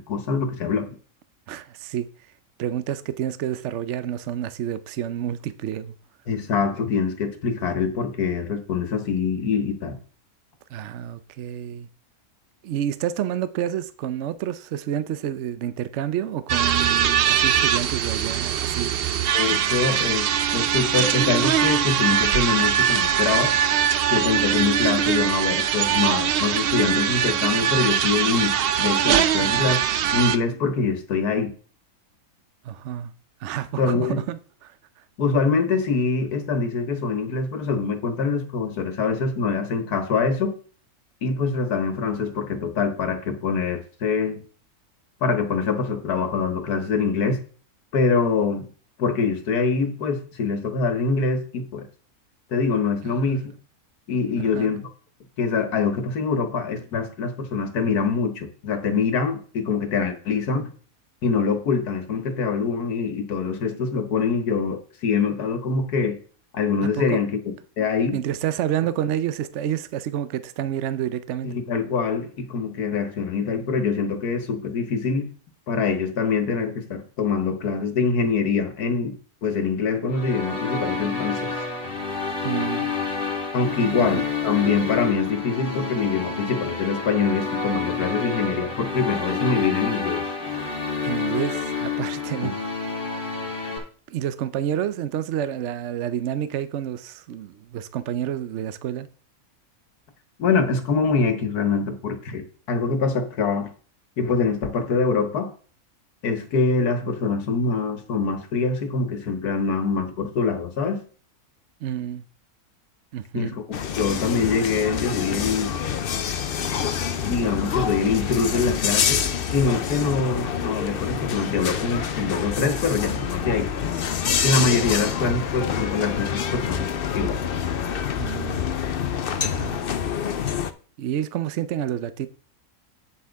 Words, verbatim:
cosas de lo que se habló. Sí, preguntas que tienes que desarrollar no son así de opción múltiple. Exacto, tienes que explicar el por qué respondes así y, y tal. Ah, ok. ¿Y estás tomando clases con otros estudiantes de, de intercambio o con así estudiantes de allá? Así. De hecho, es, es, es, es algo que, que siempre tenemos que considerar, que cuando en mi clase van a ver pues, más, más estudiantes de intercambio, pero yo soy el único. De hecho, estoy en clase de inglés porque yo estoy ahí. Ajá. Ah, Usualmente, poco. usualmente sí están, dicen que son en inglés, pero según me cuentan los profesores a veces no le hacen caso a eso y pues les dan en francés porque total, ¿para qué ponerse, para qué ponerse a pasar trabajo dando clases en inglés? Pero porque yo estoy ahí, pues sí les toca dar en inglés y pues te digo, no es lo mismo. Y, y yo Ajá. siento que es a- algo que pasa en Europa, es las, las personas te miran mucho, o sea, te miran y como que te analizan y no lo ocultan, es como que te evalúan y, y todos los gestos lo ponen y yo sí he notado como que algunos ¿A desearían poco? que yo esté ahí Mientras estás hablando con ellos, está, ellos así como que te están mirando directamente. y tal cual y como que reaccionan y tal, pero yo siento que es súper difícil para ellos también tener que estar tomando clases de ingeniería en, pues en inglés cuando su idioma principal es en francés. Mm, Aunque igual, también para mí es difícil porque mi idioma principal es el español y estoy tomando clases de ingeniería por primera vez en mi vida en inglés. en inglés, aparte, ¿no? ¿Y los compañeros? Entonces la, la, la dinámica ahí con los, los compañeros de la escuela. Bueno, es como muy X realmente porque algo que pasa acá y pues en esta parte de Europa es que las personas son más, son más frías y como que siempre andan más por su lado, ¿sabes? Mm, Y es ujú. como que yo también llegué, yo soy el, digamos que soy el intruso en la clase y no es que no, no hable con las personas, yo hablo con, con dos o tres, pero ya somos de ahí. Y la mayoría de las clases pues son las mismas personas, igual. ¿Y ellos cómo sienten a los latinos?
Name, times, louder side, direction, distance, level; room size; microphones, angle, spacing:
voice 1, 0.1-1.0 6.3-10.0 19.3-23.5 24.1-29.8 30.1-31.5 33.8-34.2 35.2-40.5 41.2-44.4 45.2-47.4 47.9-48.7 49.0-51.9 52.5-53.5 54.1-54.9 55.4-60.7 61.2-66.2 66.5-67.4 67.8-68.2 71.4-75.3 75.7-81.5 83.5-90.3 92.4-92.5 100.4-103.7 104.2-105.5 106.2-111.0 113.3-115.8 117.2-119.2 119.5-123.7 124.4-126.9 127.1-127.4, left 5 dB, 90° left, 1.7 m, -24 dB
voice 2, 1.5-2.1 2.6-5.9 10.7-11.9 12.6-19.1 19.5-19.7 29.3-29.8 30.0-30.2 32.6-33.1 33.4-34.7 53.0-53.4 54.4-54.7 66.9-67.2 68.1-71.6 82.4-82.9 83.7-84.3 91.0-92.6 94.1-99.1 111.8-112.2 113.1-113.6 128.2-128.6 129.4-129.8 131.0-132.3, right 10 dB, 60° right, 0.8 m, -29 dB
sound 1, 16.5-30.4, right 9 dB, 90° right, 0.5 m, -22 dB
sound 2, 80.1-93.8, left 5 dB, 30° left, 2.0 m, -29 dB
sound 3, 113.7-130.7, left 8 dB, 60° left, 0.6 m, -27 dB
8.5 x 7.8 x 3.6 m
omnidirectional pair, 1.6 m